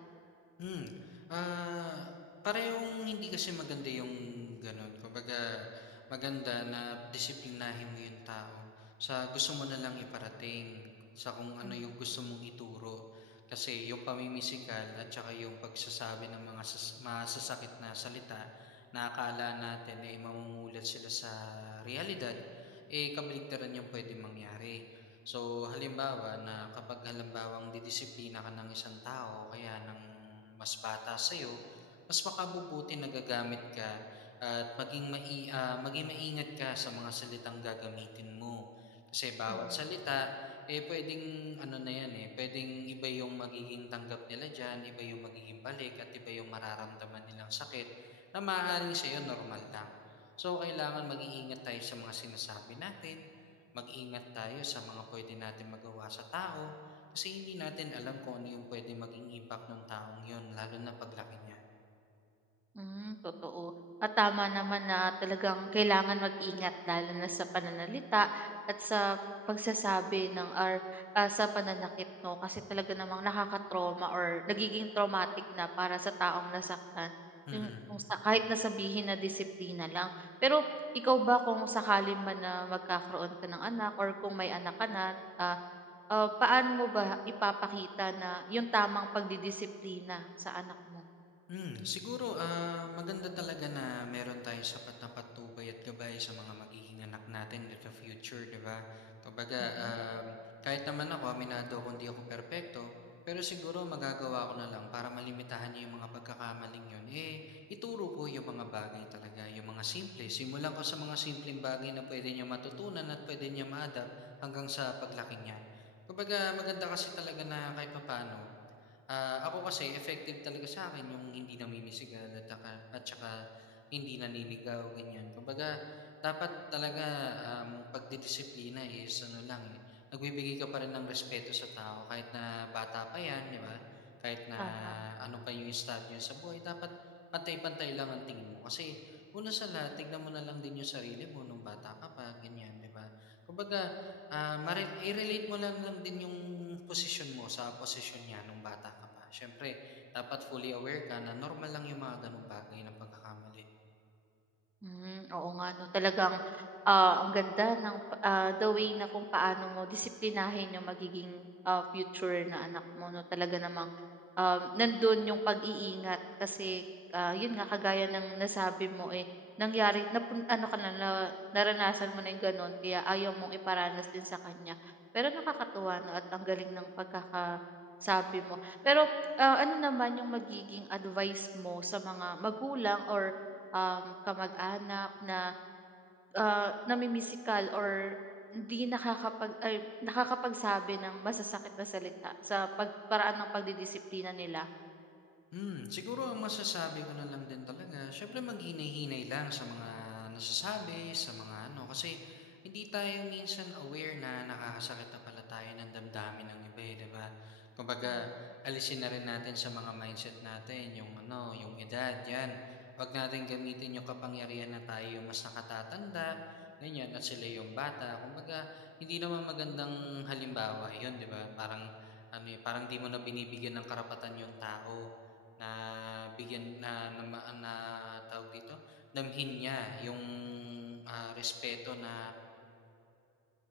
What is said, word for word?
Hmm, ah, parehong hindi kasi maganda yung gano'n. Kumbaga, maganda na disiplinahin mo yung tao sa gusto mo na lang iparating, sa kung ano yung gusto mong ituro. Kasi yung pamimisikal at saka yung pagsasabi ng mga sas masasakit na salita na akala natin ay mamumulat sila sa realidad, eh, kabaligtaran yung puwedeng mangyari. So, halimbawa na kapag halimbawang didisiplina ka ng isang tao o kaya ng mas bata sa'yo, mas makabubuti na gagamit ka at maging mai ah, maging maingat ka sa mga salitang gagamitin mo. Kasi bawat Mm. salita, eh, puwedeng ano na 'yan, eh, puwedeng iba yung magiging tanggap nila diyan, iba yung magiging balik at iba yung mararamdaman nilang sakit na maaaring sa'yo normal lang. So, kailangan mag-iingat tayo sa mga sinasabi natin, mag-ingat tayo sa mga puwede natin magawa sa tao, kasi hindi natin alam kung ano yung puwedeng maging impact ng taong yun lalo na paglaki niya. Hmm, totoo. At tama naman na talagang kailangan mag-ingat lalo na sa pananalita at sa pagsasabi ng or, ah, sa pananakit 'no, kasi talaga namang nakaka-trauma or nagiging traumatic na para sa taong nasaktan yung kung Mm. sa kahit na sabihin na disiplina lang. Pero ikaw ba kung sakali man na magkakaroon ka ng anak or kung may anak ka na, ah, ah, paano mo ba ipapakita na yung tamang pagdidisiplina sa anak mo? Hmm, siguro, ah, maganda talaga na meron tayong sapat na patnubay at gabay sa mga magiging anak natin in the future, 'di ba? Kumbaga, Mm, um, kahit naman ako, aminado akong hindi ako perpekto, pero siguro magagawa ko na lang para malimitahan niya yung mga pagkakamaling yun, eh, ituro ko yung mga bagay talaga, yung mga simple. Simulan ko sa mga simpleng bagay na pwede niya matutunan at pwede niya ma-adapt hanggang sa paglaki niya. Kumbaga, maganda kasi talaga na kahit papaano. Ah, ako kasi effective talaga sa akin yung hindi namimisigal at saka at saka hindi naniligaw, ganyan. Kumbaga dapat talaga, um, pagdidisiplina is ano lang, eh, nagbibigay ka pa rin ng respeto sa tao kahit na bata pa 'yan, 'di ba? Kahit na tama. ano pa yung estadyo sa buhay, dapat pantay-pantay lang ang tingin mo. Kasi una sa lahat, tignan mo na lang din yung sarili mo nung bata ka pa, ganyan, 'di ba? Kumbaga, ah, mare i-relate mo lang lang din yung posisyon mo sa posisyon niya nung bata ka pa. Siyempre dapat fully aware ka na normal lang yung mga gano'ng bagay ng pagkakamali. Hmm, oo nga 'no, talagang, ah, ang ganda ng, ah, the way na kung paano mo disiplinahin yung magiging, ah, future na anak mo 'no. Talaga namang, um, nandun yung pag-iingat kasi, ah, yun nga kagaya ng nasabi mo, eh, nangyari napun ano ka na na naranasan mo na yung gano'n kaya ayaw mong iparanas din sa kanya. Pero nakakatuwa 'no at ang galing ng pagkakasabi mo. Pero, ah, ano naman yung magiging advice mo sa mga magulang or um, kamag-anak na, ah, namimisikal or hindi nakakapag ay nakakapagsabi ng masasakit na salita sa pag paraan ng pagdidisiplina nila. Hmm, siguro ang masasabi ko na lang din talaga, siyempre maghinay-hinay lang sa mga nasasabi, sa mga ano, kasi hindi tayo minsan aware na nakakasakit na pala tayo ng damdamin ng iba, eh, 'di ba? Kumbaga, alisin na rin natin sa mga mindset natin yung ano, yung edad, 'yan. 'Wag natin gamitin yung kapangyarihan na tayo yung mas nakatatanda, ganyan, at sila yung bata. Kumbaga, hindi naman magandang halimbawa 'yun, 'di ba? Parang ano, eh, parang 'di mo na binibigyan ng karapatan yung tao na bigyan na na ma na tawag dito, damhin niya yung, ah, respeto na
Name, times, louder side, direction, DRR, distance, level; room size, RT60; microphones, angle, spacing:
voice 1, 0.6-2.2 2.4-49.9 50.4-53.3 53.7-56.7 57.1-61.6 77.5-77.9 91.5-100.4 100.6-102.9 103.3-118.5 119.1-133.8 134.2-136.7 137.3-153.6 195.5-225.1 225.6-232.3, left 7 dB, 45° left, 9 dB, 0.8 m, -41 dB
voice 2, 62.7-63.7 64.0-68.5 68.8-69.2 69.5-71.9 72.2-75.3 75.5-77.1 77.5-80.6 81.0-85.6 86.1-87.2 87.4-91.0 99.8-99.9 134.6-134.9 154.8-163.9 164.4-166.8 167.1-169.2 169.6-174.8 175.1-177.6 178.0-179.1 179.4-183.3 183.7-185.5 186.3-188.1 188.5-194.7, right 2 dB, 5° right, 9 dB, 0.4 m, -33 dB
8.3 x 8.0 x 5.3 m, 2.7 s
cardioid pair, 110°, 34 cm